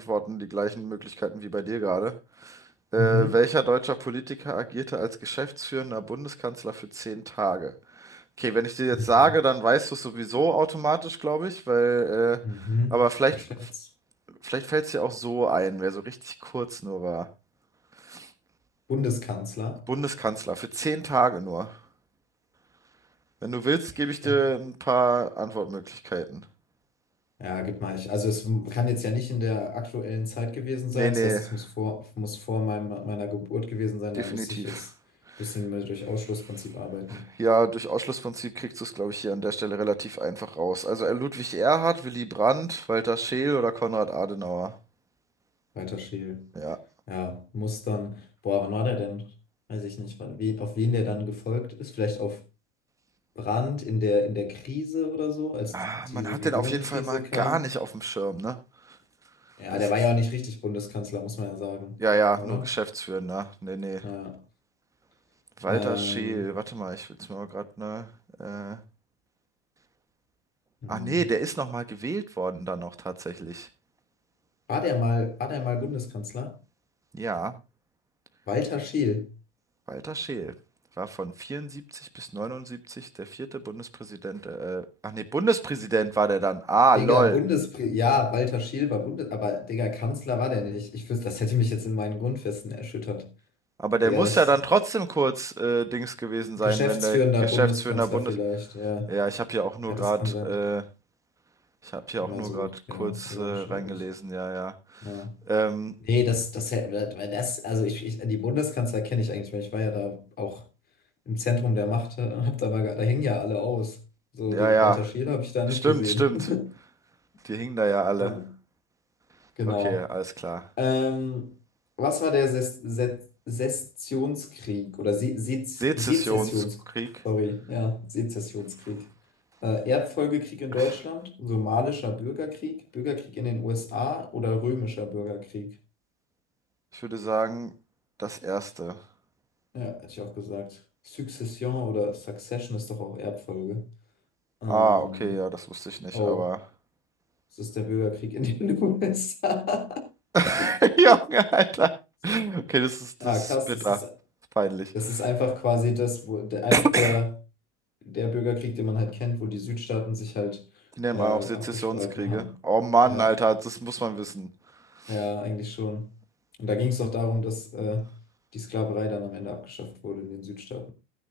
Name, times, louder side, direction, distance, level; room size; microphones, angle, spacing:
voice 1, 0.0-2.2 2.4-2.6 2.9-13.7 14.4-17.3 18.1-18.3 19.9-21.8 23.4-26.4 30.9-31.4 34.1-34.8 35.3-35.6 37.1-44.7 46.5-46.8 55.7-58.6 59.7-59.8 62.0-64.0 65.6-68.1 68.4-68.8 70.9-73.7 77.1-77.6 79.9-80.5 81.0-87.4 93.8-98.3 99.1-100.8 101.9-105.9 114.5-115.0 115.7-116.5 117.4-118.4 119.8-120.7 125.8-126.5 126.9-127.2 130.8-130.9 136.9-137.7 138.2-139.0 144.7-146.6 150.3-151.9 152.2-153.5 153.8-154.0 154.6-154.9 156.7-157.2 161.0-164.5 165.0-165.2, right 3 dB, 10° right, 1.3 m, -26 dB
voice 2, 3.0-3.3 9.0-9.3 12.4-13.0 18.9-19.8 24.2-24.4 27.4-34.9 35.4-37.3 45.8-46.4 47.1-49.3 49.7-52.4 53.4-57.6 59.6-62.0 62.4-62.7 64.0-64.4 65.7-66.5 70.8-71.2 74.7-76.5 78.5-79.3 86.9-93.3 94.0-94.4 96.6-99.1 99.9-100.6 102.2-104.0 105.0-105.4 106.1-110.6 111.3-114.0 114.4-116.6 118.2-118.5 119.6-120.0 120.8-121.5 122.0-126.8 127.2-129.1 129.6-135.7 139.7-140.8 141.0-143.9 144.6-145.4 146.1-146.5 147.6-150.1 150.6-150.7 153.2-154.1 154.9-157.3 158.0-160.6 161.1-162.5 163.1-163.3 165.1-166.1 166.6-168.1 168.5-170.9, left 4 dB, 25° left, 3.2 m, -29 dB
15.0 x 10.0 x 2.7 m
supercardioid pair, 125°, 34 cm